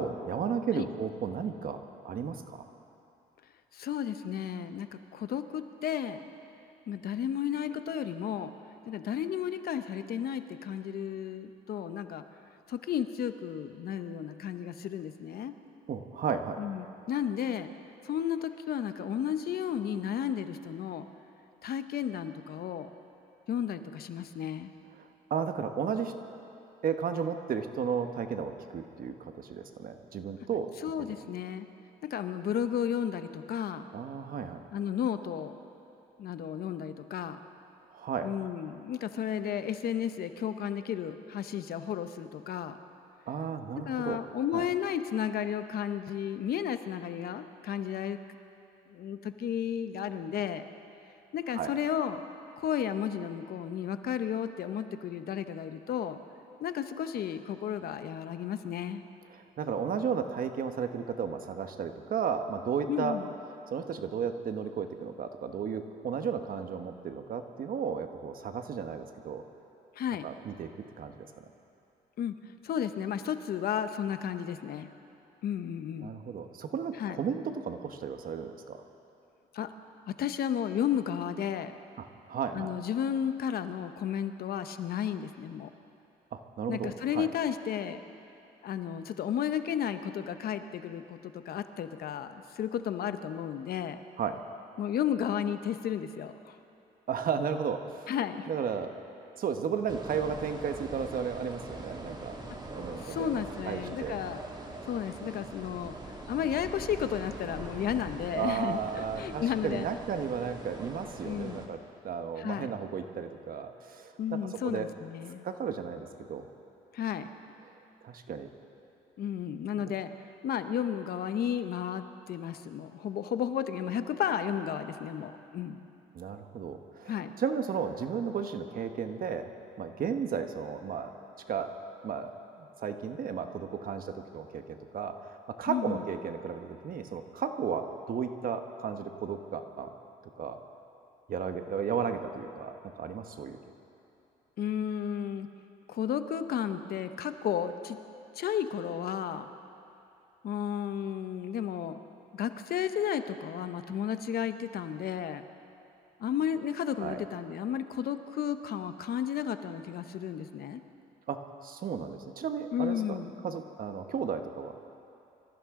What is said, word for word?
和らげるはい。方法何かありますか？そうですね。なんか孤独って、ま、誰もいないことよりも、なんか誰にも理解されていないって感じると、なんか時に強くなるような感じがするんですね。おはいうん。はなんで、そんな時はなんか同じように悩んでる人の体験談とかを読んだりとかしますね。い。ああ、だから同じしえ、感情を持ってる人の体験談を聞くっていう形ですかね。自分と似そうでてる人。すね。なんかあのブログを読んだりとか、ああ、はいはい。あのノートなどを読んだりとか、はい。うん、なんかそれで エスエヌエス で共感できる発信者をフォローするとか、ああ、なるほなんかど。思えはい。ないつながりを感じ見えないつながりが感じられるく時があるんで、なんかはい。それを声や文字の向こうに分かるよって思ってくれる誰かがいると、なんか少し心が和らぎますね。だから同じような体験をされている方をまあ探したりとか、まあ、どういったうん。その人たちがどうやって乗り越えていくのかとか、どういう同じような感情を持っているのかっていうのをやっぱこう探すじゃないですけど、なんかはい。見ていくって感じですかね。うん、そうですね。まあ、一つはそんな感じですね。うんうんうん。なるほど。そこでなんかはい。コメントとか残したりはされるんですか？あ、私はもう読む側で、あ、はいあの、自はい。分からのコメントはしないんですね、もあ、なるう。なんかそほど。はい。れに対して、あの、ちょっと思いがけないことが返ってくることとかあったりとかすることもあると思うんで、はい。もう読む側に徹するんですよ。ああ、なるほど。はい。だから、そうです。そこでなんか会話が展開する可能性はありありますよね。なんかコメントそうでなんですね。だか返して。らそうなんです。だからその、あまりややこしいことになったらもう嫌なんで、ああ、確かになんで中にはなんかいますよね。なんうん。か、あの、まあ、はい。変な方向行ったりとか、なんかうん、そうなんですそこでよね。突っかかるじゃないですけど、はい。確かに。うん、なので、まあ、読む側に回ってます、もう。ほぼほぼほぼというか、ま、ひゃくパー読む側ですね、もう。うん。なるほど。はい。ちなみにその自分のご自身の経験で、まあ、現在その、まあ、近まあ、最近で、まあ、孤独を感じた時の経験とか、まあ、過去のうん。経験で比べた時に、その過去はどういった感じで孤独感とか、やらげ和らげたというか、なんかあります？そういう経験。うーん、孤独感って過去、ちっちゃい頃は、うーん、でも、学生時代とかは、ま、友達がいてたんで、あんまりね、家族もはい。いてたんで、あんまり孤独感は感じなかったような気がするんですね。あ、そうなんですね。ちなみにうあれですか、ん。家族あの、兄弟とかは？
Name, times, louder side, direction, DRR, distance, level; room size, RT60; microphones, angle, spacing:
voice 1, 0.0-1.8 2.0-2.7 15.9-16.6 25.0-25.1 25.3-26.1 26.8-30.7 31.0-31.1 33.9-34.6 37.9-38.3 43.3-44.2 44.5-44.7 51.5-51.7 59.3-63.2 63.7-69.4 70.2-70.7 71.0-71.2 76.0-78.8 82.0-82.7 86.3-87.3 94.2-94.4 97.1-98.1 98.5-98.9 99.4-102.4 102.8-104.2 108.3-111.8 112.0-114.9 115.4-116.5 118.0-118.5 119.9-120.0 126.1-129.5 129.8-131.1 131.5-131.7 132.0-139.9 140.4-140.6 141.3-143.6 157.0-157.2 161.3-163.2 163.4-164.8, right 7 dB, 60° right, 7 dB, 1.2 m, -34 dB
voice 2, 3.7-6.2 6.9-8.5 8.9-12.2 12.7-15.5 16.6-17.7 18.0-21.1 21.6-22.9 23.5-24.7 30.8-31.7 32.1-33.8 34.7-35.5 36.2-37.4 38.2-42.8 43.8-48.2 48.9-50.6 51.3-52.2 52.6-56.2 56.6-59.0 62.9-63.3 70.0-70.3 72.2-74.9 75.4-76.1 77.0-77.2 79.5-79.7 80.1-81.7 82.5-85.7 86.7-88.0 88.6-94.0 94.8-96.6 98.1-98.5 103.0-104.4 104.8-106.0 106.3-109.9 111.2-111.7 112.4-112.7 114.2-115.5 116.9-117.3 119.2-120.1 120.4-125.9 127.1-127.3 135.7-136.0 144.6-145.5 145.9-148.0 148.4-149.5 150.4-152.0 152.3-155.4 156.2-160.8 162.7-163.3, left 9 dB, 65° left, 10 dB, 0.9 m, -33 dB
sound 1, 99.9-111.7, right 2 dB, 25° right, 2.3 m, -43 dB
25.0 x 14.5 x 3.8 m, 2.7 s
cardioid pair, 75°, 17 cm